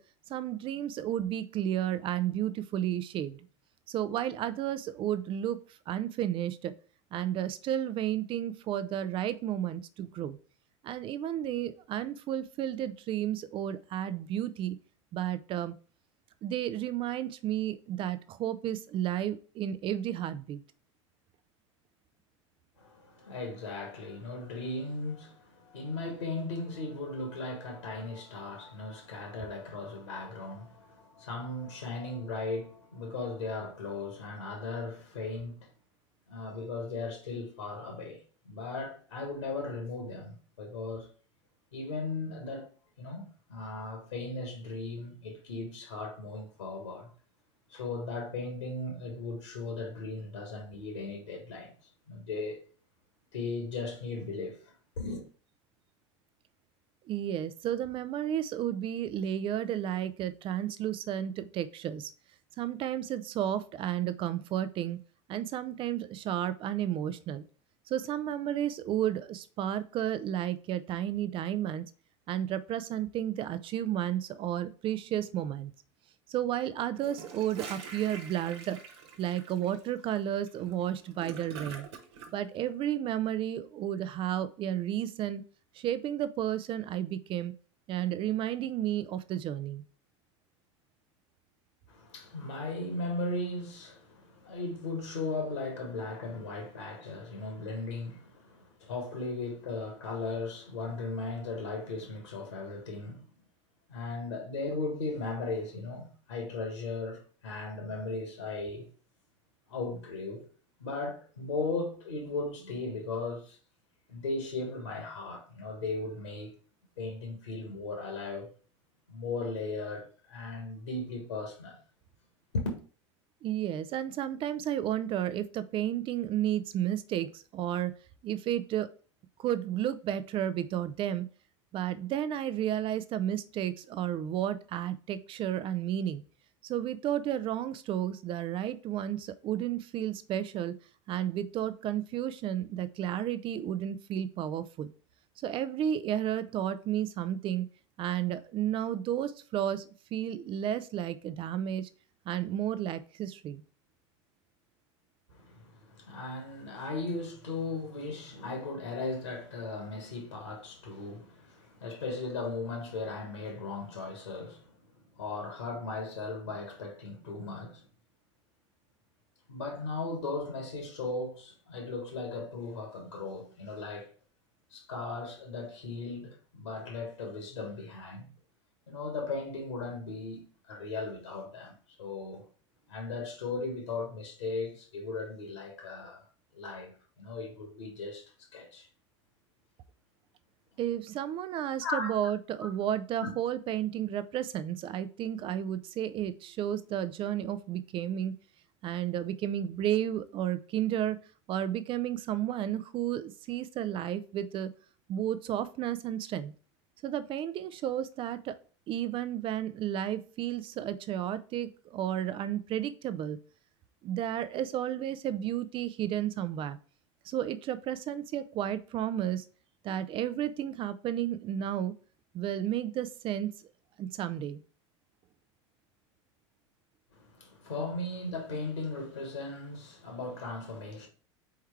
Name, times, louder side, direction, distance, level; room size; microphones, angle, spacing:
voice 1, 0.3-3.4 3.9-5.6 5.9-6.7 7.1-10.4 10.8-14.8 15.1-15.7 16.4-20.6 57.0-62.1 62.6-65.0 65.3-67.4 67.9-71.9 72.3-75.7 76.3-78.8 79.2-81.9 82.3-85.4 85.8-87.5 87.9-89.8 123.4-127.9 128.2-128.9 129.4-131.3 131.7-136.2 136.6-140.7 141.1-144.9 145.4-147.7 148.0-151.9 152.3-153.6 190.8-198.3 198.8-201.2 201.5-204.7 205.1-206.5 207.0-208.6 208.9-213.4 214.0-216.8 217.2-219.4 219.8-221.9 222.3-223.5 224.0-224.6, right 11 dB, 35° right, 0.6 m, -32 dB
voice 2, 22.8-35.7 36.3-41.1 41.7-42.7 43.0-47.1 47.7-51.7 52.1-52.6 53.3-54.6 55.0-55.2 91.9-103.3 103.9-108.9 109.7-110.4 110.8-113.6 114.1-116.5 117.0-118.5 119.1-121.8 122.5-122.8 155.3-167.9 169.5-174.1 174.7-178.3 178.9-182.4 182.9-186.3 186.5-188.9 191.8-192.2 192.6-192.7 193.2-193.3 227.1-231.1, left 3 dB, 75° left, 1.6 m, -37 dB
Gurgling / Toilet flush, 76.9-82.3, right 6 dB, 60° right, 1.2 m, -45 dB
4.7 x 4.5 x 4.6 m
figure-of-eight pair, 80°, 16 cm